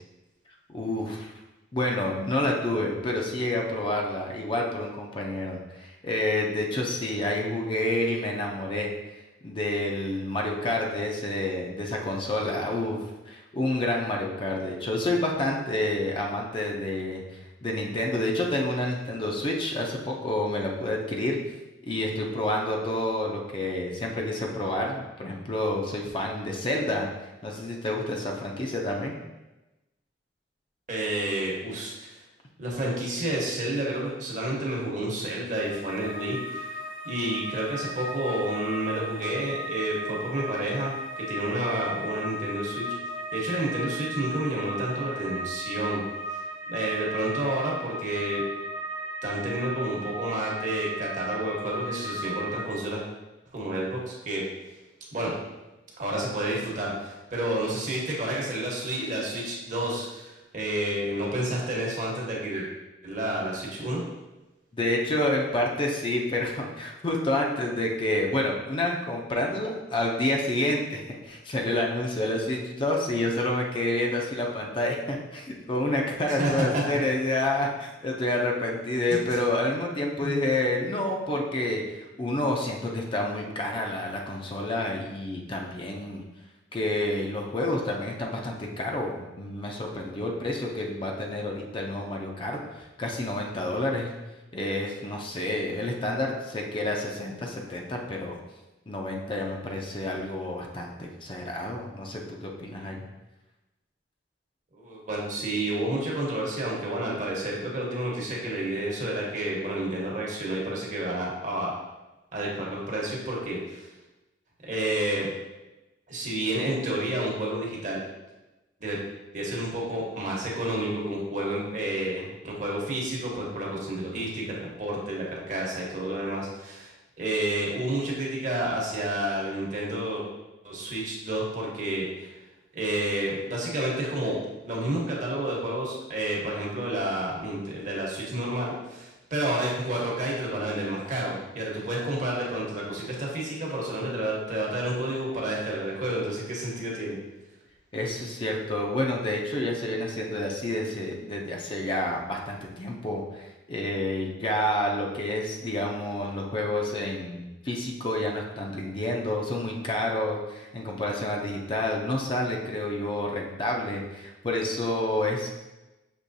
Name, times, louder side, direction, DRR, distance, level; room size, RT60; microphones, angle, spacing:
voice 1, 0.7-1.3 1.7-8.9 9.4-21.4 21.8-29.1 64.7-86.2 86.7-94.1 94.5-98.4 98.9-103.0 124.2-124.3 147.9-165.5, left 1 dB, 30° left, 0 dB, 0.5 m, -29 dB
voice 2, 30.9-32.1 32.6-36.7 37.0-42.9 43.3-46.0 46.3-46.4 46.7-48.4 49.2-53.0 53.5-54.4 55.1-55.4 56.0-62.7 63.0-64.0 76.3-76.8 80.2-80.3 104.7-111.7 112.3-113.9 114.6-115.3 116.1-118.0 118.8-119.0 119.3-130.2 130.6-132.4 132.7-134.4 134.6-147.2, right 1 dB, 45° right, -3 dB, 1.0 m, -30 dB
sound 1, 35.6-52.7, right 1 dB, 30° right, 0.6 m, -35 dB
6.1 x 3.0 x 2.7 m, 1.0 s
head